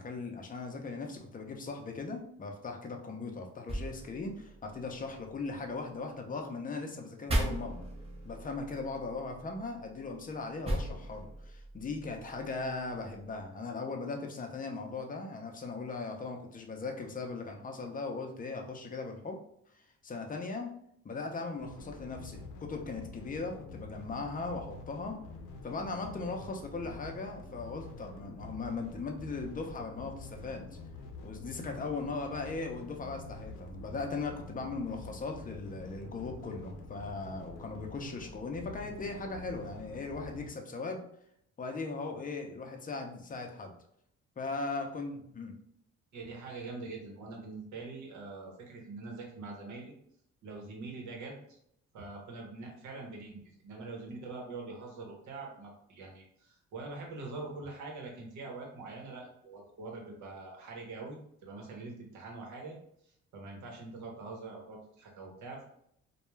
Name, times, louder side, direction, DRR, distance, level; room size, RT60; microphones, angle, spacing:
voice 1, 0.0-7.8 8.2-19.4 19.7-20.7 21.0-25.2 25.6-30.8 31.2-41.0 41.6-43.7 44.4-45.6, left 3 dB, 30° left, 3 dB, 0.5 m, -38 dB
sound 1, 3.7-5.8 7.3-13.4, right 1 dB, 20° right, 0.6 m, -39 dB
sound 2, 21.6-40.5, left 3 dB, 90° left, 0.5 m, -47 dB
voice 2, 46.1-49.9 50.4-51.6 51.9-62.8 63.0-65.6, right 3 dB, 75° right, 0 dB, 0.9 m, -44 dB
2.2 x 2.2 x 3.1 m, 0.71 s
cardioid pair, 90°, 30 cm